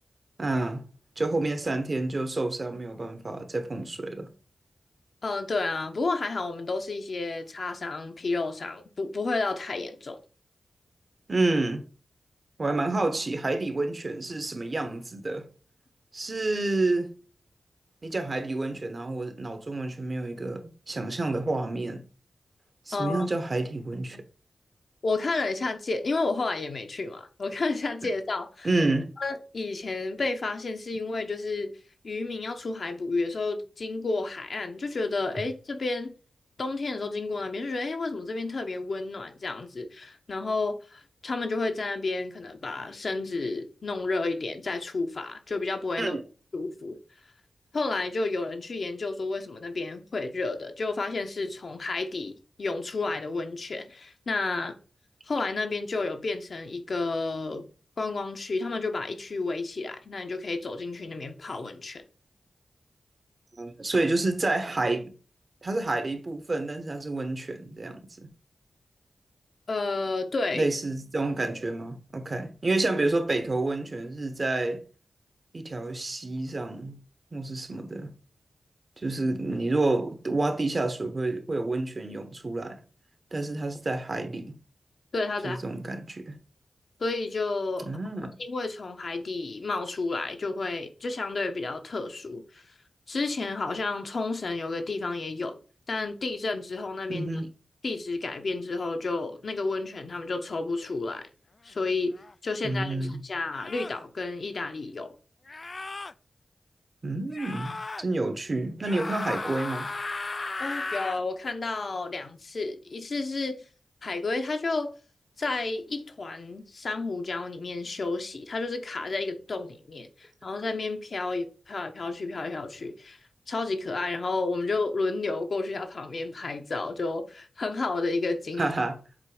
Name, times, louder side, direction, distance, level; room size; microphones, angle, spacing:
voice 1, 0.4-0.8 1.2-4.3 11.3-11.8 12.6-15.4 16.1-17.1 18.0-22.0 22.9-24.2 28.6-29.1 46.0-46.2 63.6-65.1 65.6-68.0 70.5-74.8 75.5-77.0 77.3-78.1 79.0-82.8 83.3-84.5 85.4-86.3 87.9-88.3 97.1-97.5 102.6-103.2 107.0-109.9 128.6-129.0, right 2 dB, 45° right, 1.1 m, -29 dB
voice 2, 5.2-10.2 22.9-23.3 25.0-28.7 29.2-31.7 32.0-36.1 36.6-46.2 46.5-47.0 47.7-52.3 52.6-54.8 55.3-57.6 58.0-62.0 69.7-70.7 85.1-85.6 87.0-87.9 88.4-92.6 93.1-95.6 95.9-97.3 97.8-101.3 101.6-102.1 102.4-105.1 110.6-113.5 114.0-114.9 115.4-123.2 123.5-128.7, left 3 dB, 60° left, 1.0 m, -31 dB
sound 1, 102.2-102.3 103.5-104.0 105.5-106.1 107.3-108.0 108.8-111.2, left 3 dB, 40° left, 0.3 m, -35 dB
7.4 x 2.7 x 4.9 m
cardioid pair, 60°, 0 cm